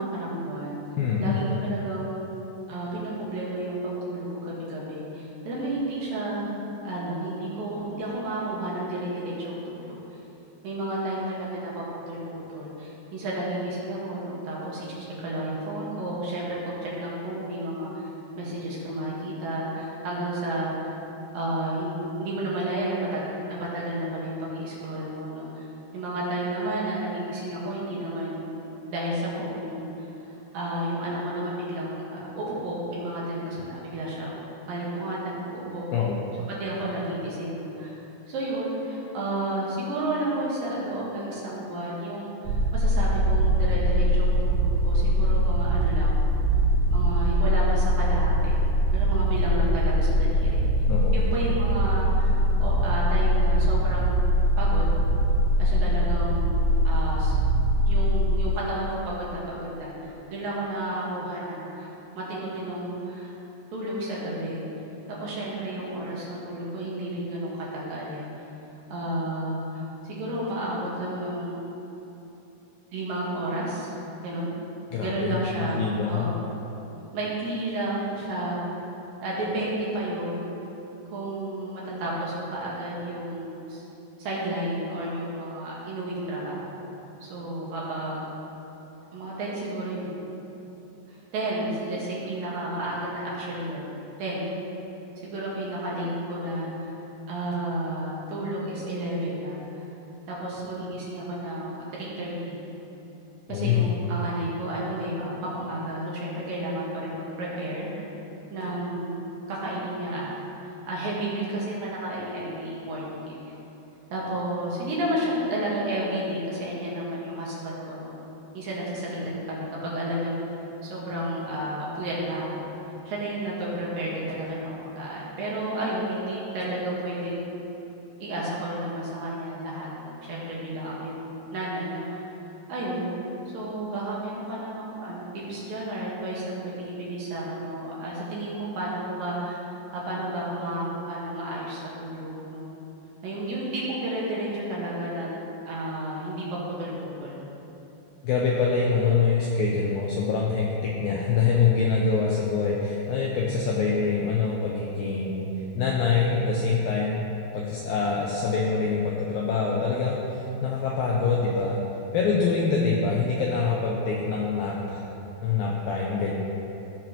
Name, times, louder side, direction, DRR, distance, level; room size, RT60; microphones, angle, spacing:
voice 1, 0.0-0.8 1.2-2.3 2.7-6.6 6.8-10.0 10.6-18.1 18.4-20.7 21.3-25.7 25.9-28.6 28.9-34.4 34.7-35.9 36.6-37.9 38.3-46.2 46.9-48.6 48.9-50.6 51.1-54.2 54.6-54.9 55.6-57.3 57.9-61.9 62.1-63.3 63.7-64.6 65.1-68.3 68.9-71.6 72.9-73.9 74.2-74.5 75.0-75.8 76.1-76.4 77.1-78.8 79.2-80.5 81.1-83.8 84.2-86.7 87.2-88.2 89.1-90.1 91.3-93.8 94.2-94.5 95.2-96.9 97.3-99.6 100.3-102.6 103.5-108.1 108.5-113.6 114.1-118.2 118.5-120.4 120.8-122.7 123.1-127.5 128.2-132.2 132.7-133.1 133.5-139.6 139.9-142.7 143.2-145.3 145.7-147.4, right 1 dB, 65° right, -6 dB, 3.0 m, -32 dB
voice 2, 1.0-1.4 35.9-36.1 50.9-51.2 74.9-76.3 103.5-103.8 148.2-155.5 155.8-157.2 157.5-161.8 162.1-165.0 165.4-166.3, left 5 dB, 85° left, -3 dB, 2.1 m, -25 dB
sound 1, 42.5-58.5, equal, 90° right, 2.8 m, -22 dB
16.0 x 5.9 x 3.0 m, 3.0 s
omnidirectional pair, 4.9 m